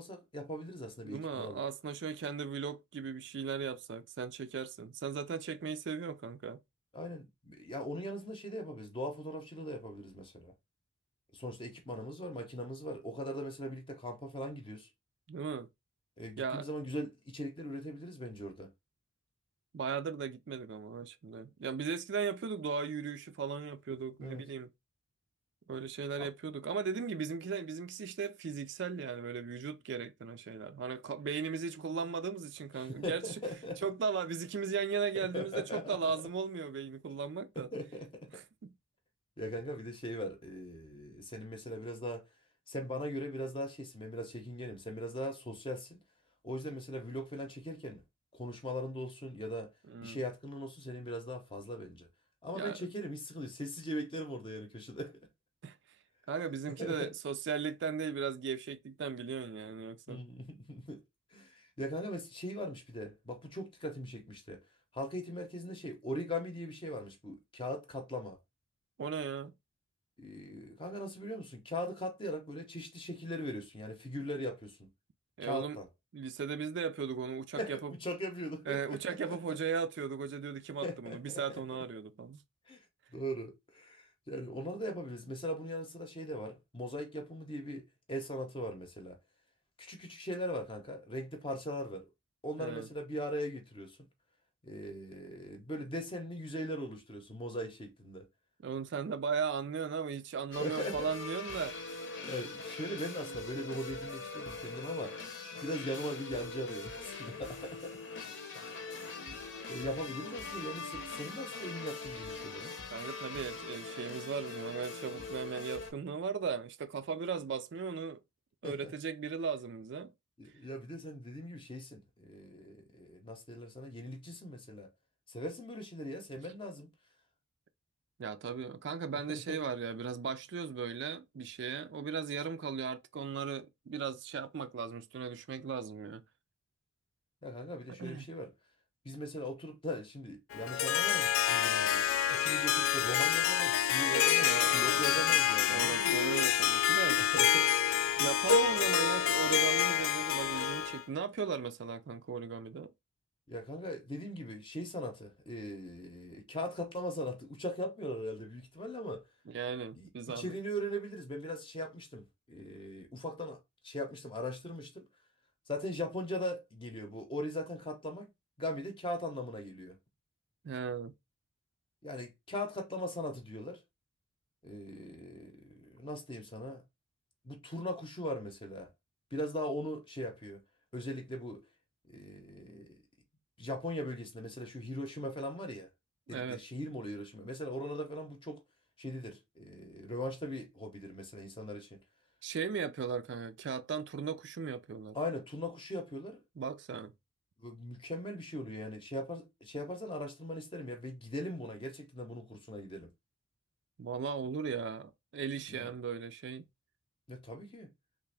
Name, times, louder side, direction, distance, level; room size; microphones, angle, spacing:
voice 1, 0.0-1.6 6.9-10.5 11.3-14.9 16.2-18.7 24.2-24.4 26.2-26.3 32.8-33.9 35.1-36.1 37.1-37.2 37.7-38.3 39.4-42.3 42.7-46.0 46.4-48.0 48.3-49.7 50.0-52.1 52.4-55.2 56.8-57.1 60.1-61.0 61.3-64.6 64.9-68.4 70.2-74.9 75.4-75.9 77.6-79.6 80.8-81.6 82.7-82.8 83.1-89.2 89.8-92.1 92.4-94.0 94.6-98.3 100.6-101.1 102.2-105.2 105.6-108.0 109.7-112.7 118.6-118.9 120.4-124.9 125.3-126.9 129.3-129.6 137.4-138.5 139.0-142.0 142.3-146.2 147.1-147.7 153.5-159.3 159.9-163.6 163.8-165.1 165.7-168.3 168.6-170.0 172.0-173.8 174.6-176.8 177.4-178.9 179.3-180.6 180.9-181.7 182.1-183.0 183.6-185.9 186.3-188.6 189.0-192.0 195.1-196.4 197.6-203.1 205.7-205.9 207.3-207.9, equal, 25° left, 0.8 m, -40 dB
voice 2, 1.0-6.6 15.3-15.7 16.4-16.7 19.7-24.7 25.7-33.4 33.8-37.7 38.3-38.7 49.9-50.2 52.5-52.9 55.6-55.8 56.3-60.2 69.0-69.5 75.4-75.8 76.1-77.9 78.7-82.4 92.6-92.9 98.6-101.7 112.9-118.2 118.6-120.1 128.2-136.2 137.9-138.3 144.4-145.2 145.7-147.2 148.2-152.9 159.5-160.6 170.6-171.1 186.3-186.6 192.4-195.2 196.6-197.1 204.0-206.7, right 6 dB, 60° right, 0.4 m, -37 dB
sound 1, 100.5-115.9, left 3 dB, 65° left, 0.9 m, -42 dB
Harp, 140.5-151.0, left 9 dB, 80° left, 0.3 m, -28 dB
3.4 x 2.5 x 3.3 m
head